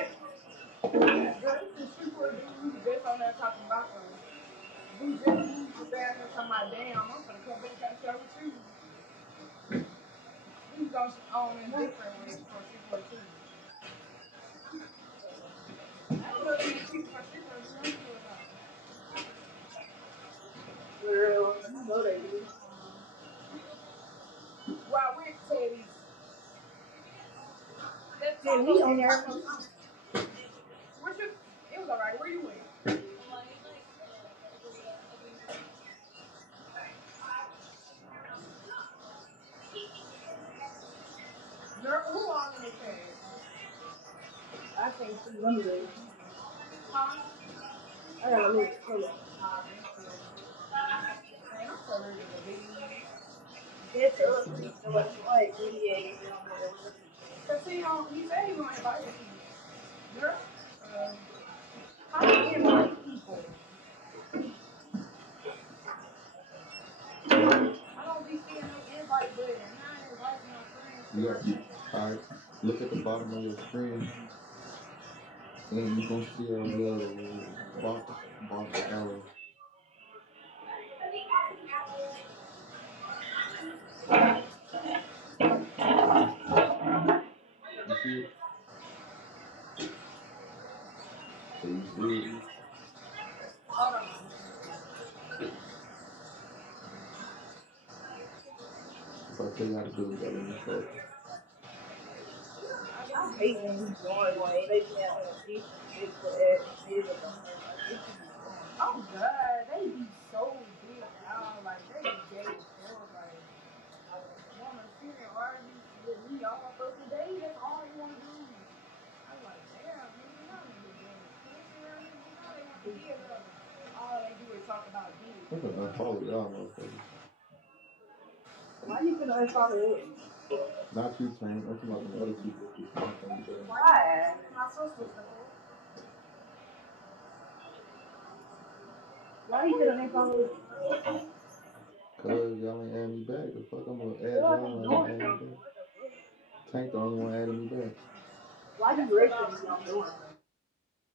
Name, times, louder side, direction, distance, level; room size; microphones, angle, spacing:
voice 1, 0.0-1.5 4.3-5.0 5.3-5.5 8.9-9.0 11.7-11.9 12.5-12.6 13.7-13.8 14.4-14.9 15.2-15.5 16.3-16.5 19.1-19.2 19.8-19.9 21.0-22.7 27.2-27.5 27.7-29.3 34.0-34.1 35.0-35.1 35.5-36.0 36.7-36.9 37.2-37.5 38.1-39.2 39.7-40.8 41.2-41.3 41.6-41.8 42.1-42.2 42.9-44.3 44.6-46.0 46.3-46.9 47.6-47.8 48.0-51.6 51.9-52.0 52.7-53.2 53.8-56.9 57.2-57.4 60.3-60.4 60.9-61.1 61.4-61.6 62.0-63.0 64.1-64.6 65.4-66.7 67.0-68.1 68.5-68.6 70.9-71.0 74.7-74.8 75.5-75.6 77.6-77.8 78.8-78.9 80.1-82.3 82.7-85.1 85.4-87.3 87.6-88.6 89.0-89.1 89.6-89.8 90.3-90.8 91.1-91.6 92.0-92.2 93.1-93.9 94.5-95.4 96.7-96.8 97.1-97.4 98.0-98.8 100.7-101.4 102.1-102.3 102.6-108.7 111.0-111.5 112.0-112.6 114.1-114.3 122.8-123.0 123.8-123.9 128.2-128.3 128.6-130.9 133.8-134.5 137.4-137.8 138.2-138.3 138.8-138.9 139.5-141.3 141.9-142.4 144.3-145.4 146.0-146.6 147.0-147.1 148.8-150.3, right 2 dB, 35° right, 0.5 m, -31 dB
voice 2, 2.0-2.3 2.9-3.8 5.0-5.7 5.9-6.1 6.5-7.0 8.4-8.5 9.7-9.8 10.7-11.1 11.3-11.5 11.8-11.9 16.4-16.8 17.8-17.9 24.9-25.1 25.5-25.7 28.2-29.4 30.1-30.2 32.0-32.4 41.8-42.5 46.9-47.1 52.1-52.2 54.9-55.0 57.7-59.0 60.2-60.3 60.9-61.0 62.1-63.4 68.1-68.2 69.1-69.5 70.2-70.3 71.4-71.6 72.9-73.0 76.0-76.1 76.6-76.7 78.7-78.8 93.8-93.9 108.8-110.0 110.3-110.5 111.3-111.5 115.4-115.5 116.3-116.5 116.8-117.4 117.6-117.8 124.0-124.2 133.0-133.1 133.7-133.8 134.6-134.7 139.7-140.5 149.3-149.5, right 1 dB, 10° right, 1.2 m, -33 dB
voice 3, 71.1-71.4 71.9-72.2 72.6-74.1 75.0-75.3 75.7-79.2 87.8-88.2 91.6-92.3 99.4-100.8 125.5-127.0 130.9-133.6 142.2-145.5 146.7-147.9, equal, 20° left, 0.7 m, -36 dB
3.5 x 2.1 x 2.9 m
head